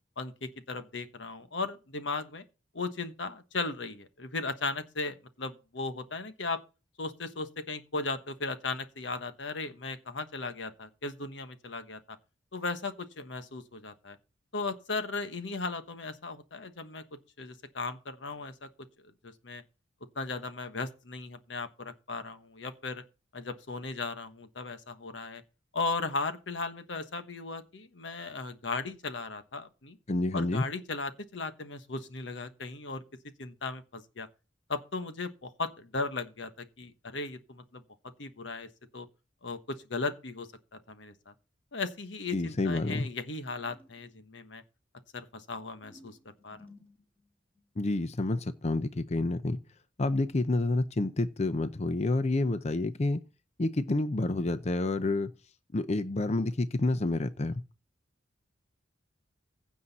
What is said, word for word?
पंखे की तरफ देख रहा हूँ और दिमाग में वो चिंता चल रही है। फिर अचानक से मतलब वो होता है ना कि आप सोचते-सोचते कहीं खो जाते हो, फिर अचानक से याद आता है, "अरे! मैं कहाँ चला गया था? किस दुनिया में चला गया था?" तो वैसा कुछ महसूस हो जाता है। तो अक्सर इन्हीं हालातों में ऐसा होता है जब मैं कुछ जैसे काम कर रहा हूँ, ऐसा कुछ जिसमें उतना ज़्यादा मैं व्यस्त नहीं अपने आप को रख पा रहा हूँ या फिर मैं जब सोने जा रहा हूँ तब ऐसा हो रहा है। और हाल-फिलहाल में तो ऐसा भी हुआ कि मैं अ, गाड़ी चला रहा था अपनी हाँ जी, हाँ और जी। गाड़ी चलाते-चलाते मैं सोचने लगा कहीं और किसी चिंता में फँस गया। तब तो मुझे बहुत डर लग गया था कि अरे! ये तो मतलब बहुत ही बुरा है, इससे तो अ, कुछ गलत भी हो सकता था मेरे साथ। तो ऐसी ही ये जी, सही चिंताएँ बात हैं, है। यही हालात हैं जिनमें मैं अक्सर फँसा हुआ महसूस कर पा रहा हूँ। जी, समझ सकता हूँ देखिए कहीं न कहीं। आप देखिए इतना ज़्यादा ना चिंतित मत होइए और ये बताइए कि ये कितनी बार हो जाता है और एक बार में देखिए कितना समय रहता है?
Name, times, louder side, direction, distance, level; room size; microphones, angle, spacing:
voice 1, 0.2-2.4 2.7-6.6 7.0-12.2 12.5-14.2 14.5-18.7 19.0-19.6 20.1-23.0 23.3-25.4 25.7-30.0 30.3-33.0 33.4-34.3 34.7-37.8 38.2-39.1 39.4-40.5 40.9-41.3 41.7-44.6 45.1-46.2 46.4-46.6, left 3 dB, 75° left, 1.2 m, -37 dB
voice 2, 30.1-30.6 42.3-43.1 47.8-49.6 50.0-53.2 53.6-55.3 55.7-57.6, left 2 dB, 35° left, 0.6 m, -29 dB
sound 1, 43.5-44.2 45.7-47.7, left 2 dB, 10° left, 3.3 m, -57 dB
16.0 x 6.3 x 4.1 m
head